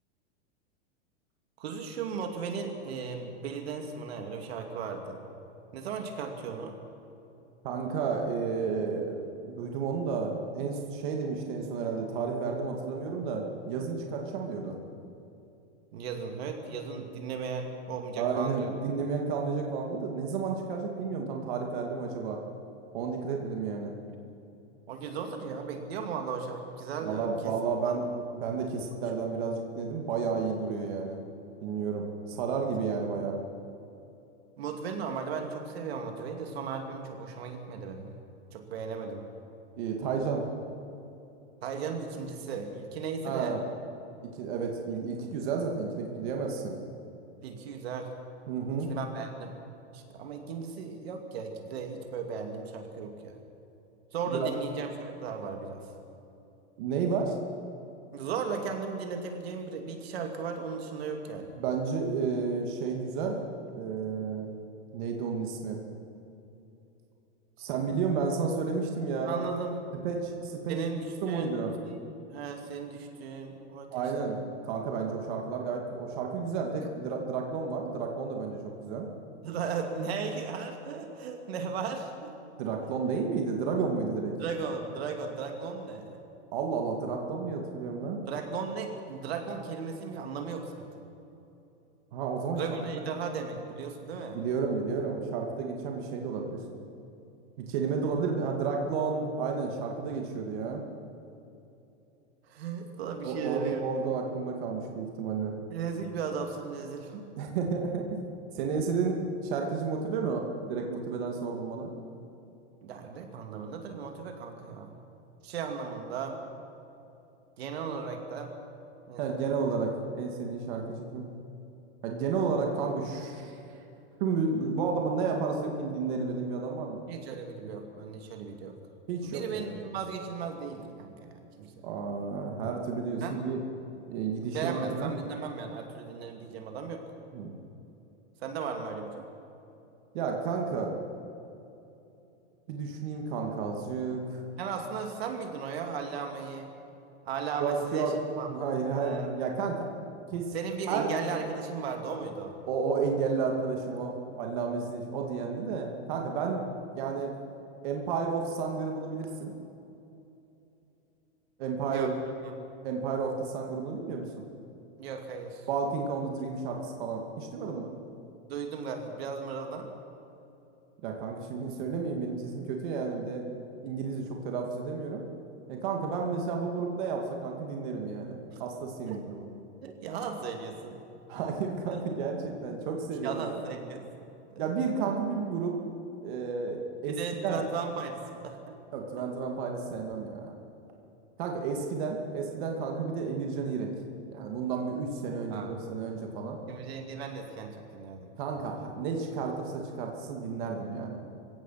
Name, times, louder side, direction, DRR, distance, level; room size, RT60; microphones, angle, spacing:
voice 1, 1.6-5.2 5.7-6.8 15.9-18.8 24.9-27.5 27.8-28.0 32.3-32.5 34.6-38.2 38.5-39.2 41.6-43.5 47.4-48.1 48.9-49.6 49.9-53.4 54.1-55.9 58.1-61.6 69.3-69.8 70.7-71.6 71.8-72.0 72.3-74.3 79.4-82.3 84.4-86.2 88.3-91.0 92.5-94.4 102.5-103.8 105.7-107.2 112.8-115.0 115.4-116.4 117.6-118.5 119.1-119.5 127.1-128.8 129.2-131.9 133.2-133.4 134.5-137.0 138.4-139.2 144.6-146.7 147.2-148.5 149.0-149.3 150.5-152.6 161.8-162.1 162.4-162.5 165.0-165.7 168.5-169.9 178.5-178.6 179.1-179.2 179.8-181.0 181.8-182.0 182.3-182.4 183.2-184.1 184.5-184.7 187.1-188.8 189.2-189.3 195.5-195.8 196.7-198.3, right 5 dB, 60° right, 4 dB, 2.5 m, -36 dB
voice 2, 7.6-9.2 9.5-14.8 18.2-22.4 22.9-23.9 27.0-28.1 28.3-31.2 31.6-33.3 39.8-40.5 43.2-43.6 44.2-46.8 48.5-48.9 54.3-54.5 56.8-57.4 61.5-63.4 63.7-64.5 64.9-65.8 67.6-69.4 70.0-70.8 71.2-71.7 73.9-79.1 82.6-84.3 86.5-88.2 92.1-93.0 94.3-96.6 97.6-100.8 103.2-105.5 107.1-108.2 108.5-111.9 119.2-121.3 122.0-123.6 124.2-127.0 129.1-129.8 131.8-133.6 134.1-135.1 137.3-137.5 140.1-141.0 142.7-144.4 147.6-148.2 148.5-149.9 150.3-150.5 150.9-151.2 152.7-156.6 156.9-157.3 157.8-159.5 161.6-162.1 162.8-164.3 165.7-167.9 171.0-173.5 173.8-175.2 175.7-179.4 181.3-183.6 184.6-185.7 186.2-187.2 187.4-187.6 188.9-190.5 191.4-193.9 194.3-196.6 198.4-201.2, right 5 dB, 45° right, 1 dB, 2.4 m, -32 dB
27.0 x 16.5 x 5.9 m, 2.8 s
supercardioid pair, 170°, 35 cm